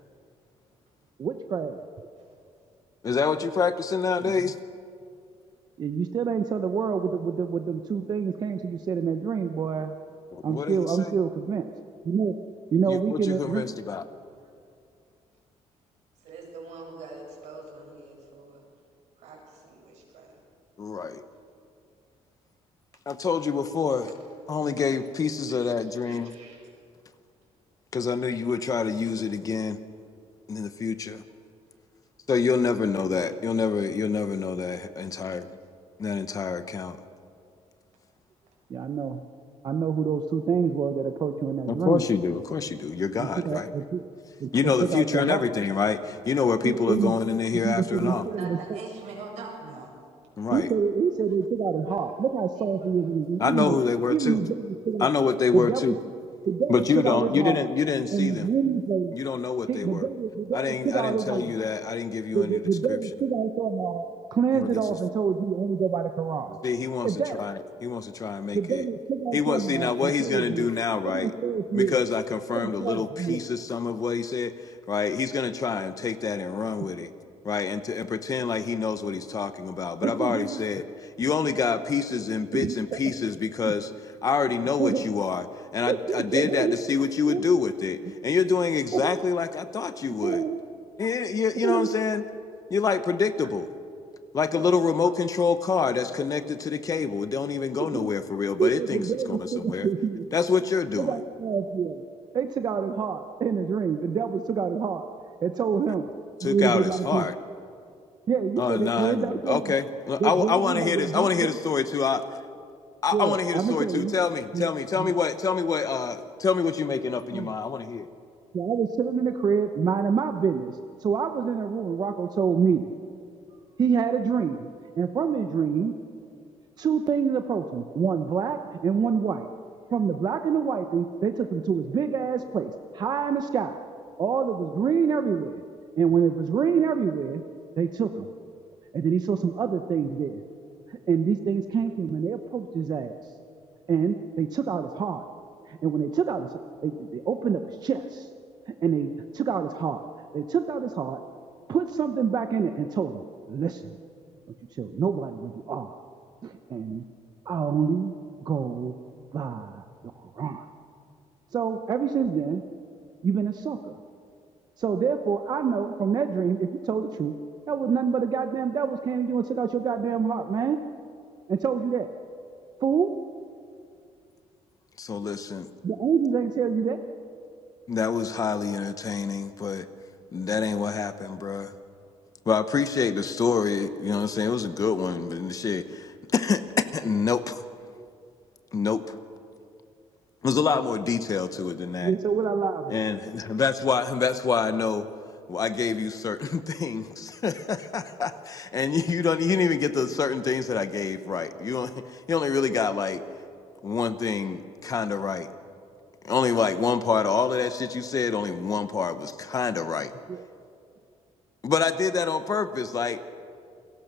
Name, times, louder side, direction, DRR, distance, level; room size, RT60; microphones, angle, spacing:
voice 1, 1.2-1.8 4.2-4.3 5.8-10.0 10.4-11.6 12.0-12.3 12.7-13.6 38.7-39.2 39.6-42.0 43.2-44.0 44.4-45.4 46.6-47.2 47.5-48.8 50.5-53.8 54.1-55.1 55.5-55.9 56.5-57.6 58.1-59.1 59.7-61.5 62.3-66.6 67.0-67.4 68.5-70.7 71.0-72.0 72.5-73.4 80.0-80.6 82.5-83.0 83.6-83.7 84.8-85.0 85.9-86.8 87.2-87.5 88.9-89.2 90.2-90.6 91.6-91.9 97.8-98.1 98.6-100.3 101.0-102.0 102.3-105.0 105.4-106.1 106.4-107.3 108.3-109.7 110.2-111.6 113.1-114.1 114.5-114.7 115.0-115.1 117.3-117.5 118.5-120.7 121.0-122.8 123.8-124.7 125.0-125.9 126.8-129.5 129.9-133.8 134.2-135.6 136.0-137.4 137.8-138.3 138.9-140.4 140.9-143.2 143.9-145.2 145.7-146.5 146.8-148.3 148.8-150.0 150.3-151.2 151.7-153.2 153.5-153.9 154.8-156.0 156.4-157.0 157.5-158.1 158.4-158.9 159.3-159.8 160.2-160.7 161.5-162.6 163.2-163.9 164.8-167.3 167.7-170.8 171.5-172.1 172.8-173.1 175.2-175.3 175.8-177.0 192.0-193.1 210.3-210.5, right 6 dB, 35° right, 7 dB, 0.8 m, -26 dB
voice 2, 3.0-4.6 10.3-11.1 12.9-14.0 20.8-21.2 23.1-24.1 24.5-26.3 27.9-29.8 30.5-31.2 32.3-35.5 36.0-37.0 41.7-43.7 44.5-48.3 50.4-50.7 53.4-54.4 55.0-56.0 56.7-58.5 59.1-60.1 60.5-62.6 62.9-63.0 64.5-65.0 66.6-68.8 69.3-71.3 71.7-77.1 77.4-83.9 84.2-85.5 85.7-90.4 91.0-92.2 92.7-93.7 94.3-99.0 99.3-99.9 100.3-101.1 106.4-107.3 108.6-112.2 113.0-118.1 175.0-175.7 177.9-179.9 180.3-181.7 182.5-187.6 188.7-189.0 190.4-192.1 192.9-195.1 195.5-203.2 203.8-205.5 206.2-210.1 211.6-213.2, left 5 dB, 30° left, 11 dB, 0.9 m, -26 dB
voice 3, 16.2-18.6 19.2-20.4 25.5-26.6 35.0-35.2 48.0-49.9 51.9-52.0 52.5-53.1, right 3 dB, 85° right, 0 dB, 7.6 m, -43 dB
29.0 x 22.5 x 6.8 m, 2.4 s
cardioid pair, 175°, 11 cm